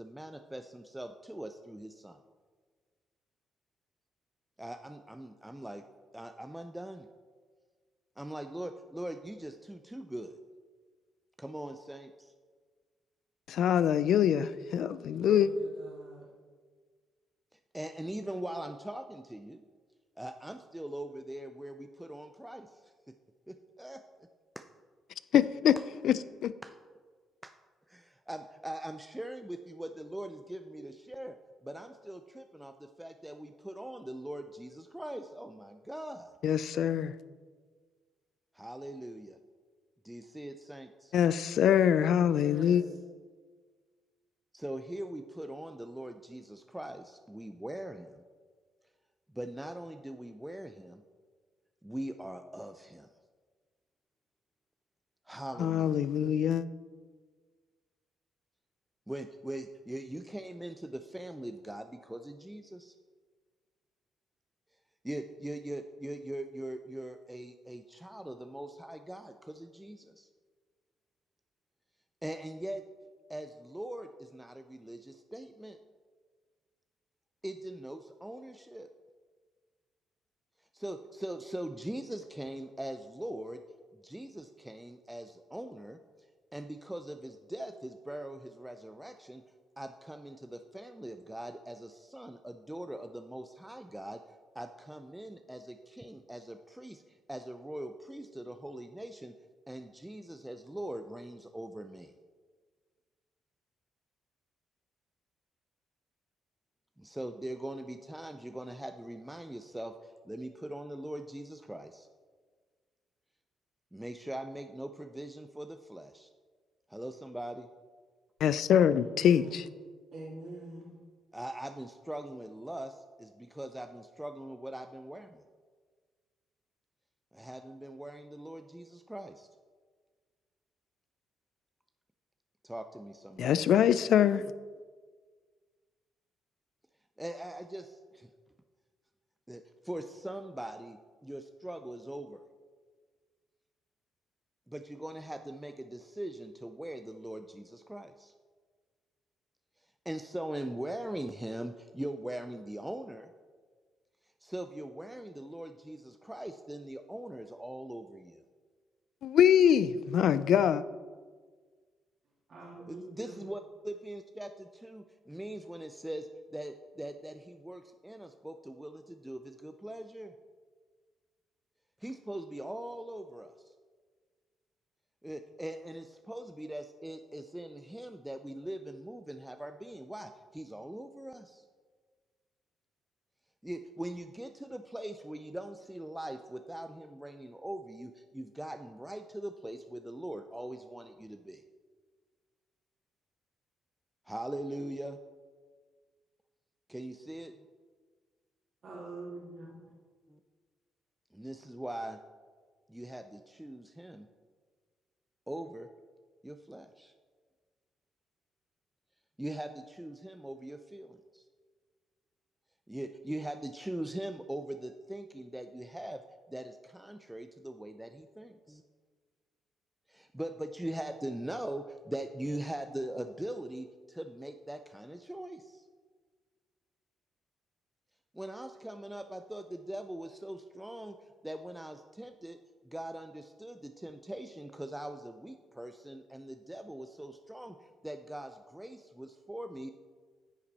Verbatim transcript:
to manifest himself to us through his son. I, I'm, I'm, I'm like, I, I'm undone. I'm like, Lord, Lord, you just too, too good. Come on, saints. Hallelujah. Hallelujah. And, and even while I'm talking to you, uh, I'm still over there where we put on Christ. I'm, I'm sharing with you what the Lord has given me to share, but I'm still tripping off the fact that we put on the Lord Jesus Christ. Oh, my God. Yes, sir. Hallelujah. Do you see it, saints? Yes, sir. Hallelujah. So here we put on the Lord Jesus Christ. We wear him. But not only do we wear him, we are of him. Hallelujah. Hallelujah. When, when you, you came into the family of God because of Jesus. You, you, you, you, you're, you're, you're a, a child of the Most High God because of Jesus. And, and yet, as Lord is not a religious statement. It denotes ownership. So, so, so Jesus came as Lord. Jesus came as owner. And because of his death, his burial, his resurrection, I've come into the family of God as a son, a daughter of the Most High God. I've come in as a king, as a priest, as a royal priest of the holy nation, and Jesus as Lord reigns over me. So there are going to be times you're going to have to remind yourself, let me put on the Lord Jesus Christ. Make sure I make no provision for the flesh. Hello, somebody? Yes, sir. Teach. Amen. I, I've been struggling with lust. It's because I've been struggling with what I've been wearing. I haven't been wearing the Lord Jesus Christ. Talk to me, somebody. That's right, sir. I, I just, for somebody, your struggle is over. But you're going to have to make a decision to wear the Lord Jesus Christ. And so in wearing him, you're wearing the owner. So if you're wearing the Lord Jesus Christ, then the owner is all over you. We, my God. This is what Philippians chapter two means when it says that, that, that he works in us both to will and to do of his good pleasure. He's supposed to be all over us. And it's supposed to be that it's in him that we live and move and have our being. Why? He's all over us. When you get to the place where you don't see life without him reigning over you, you've gotten right to the place where the Lord always wanted you to be. Hallelujah. Can you see it? Oh, no. And this is why you have to choose him over your flesh. You have to choose him over your feelings. You, you have to choose him over the thinking that you have that is contrary to the way that he thinks. But, but you have to know that you have the ability to make that kind of choice. When I was coming up, I thought the devil was so strong that when I was tempted, God understood the temptation because I was a weak person, and the devil was so strong that God's grace was for me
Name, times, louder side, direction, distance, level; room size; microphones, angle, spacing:
voice 1, 0.0-2.2 4.6-5.8 6.1-7.1 8.2-10.4 11.4-12.3 17.5-19.6 20.2-23.1 23.5-24.3 24.6-24.7 26.6-26.7 27.4-27.5 27.9-31.4 31.6-36.3 38.5-39.4 40.0-41.1 44.5-48.2 49.3-51.0 51.8-53.1 55.3-55.9 59.1-63.0 65.0-70.3 72.2-72.8 73.3-75.8 77.4-78.9 80.7-83.6 83.9-86.0 86.5-89.4 89.8-94.2 94.5-99.3 99.7-102.1 107.0-112.1 113.9-116.3 116.9-117.6 121.3-125.4 127.3-129.5 132.6-133.6 137.2-138.3 139.5-142.4 144.7-148.3 150.1-153.3 154.4-158.4 162.9-170.3 172.0-173.7 175.2-181.6 183.6-191.6 194.3-195.2 196.9-197.7 201.3-202.2 202.9-204.3 205.5-205.9 206.4-207.1 209.4-211.4 212.9-216.2 216.5-218.8 220.1-225.8 228.3-231.2 231.4-232.6 232.8-239.9, right 1 dB, 5° right, 0.4 m, -41 dB
voice 2, 13.5-15.5 25.3-25.8 26.0-26.5 36.4-37.1 41.1-42.8 55.6-56.7 118.4-119.6 133.4-134.5 159.2-160.8, left 9 dB, 70° left, 0.3 m, -24 dB
voice 3, 15.2-16.3 42.4-43.0 119.0-119.6 120.1-121.0 162.5-163.4 198.8-199.8, right 2 dB, 55° right, 2.0 m, -45 dB
9.8 x 5.8 x 4.1 m
cardioid pair, 90°, 0 cm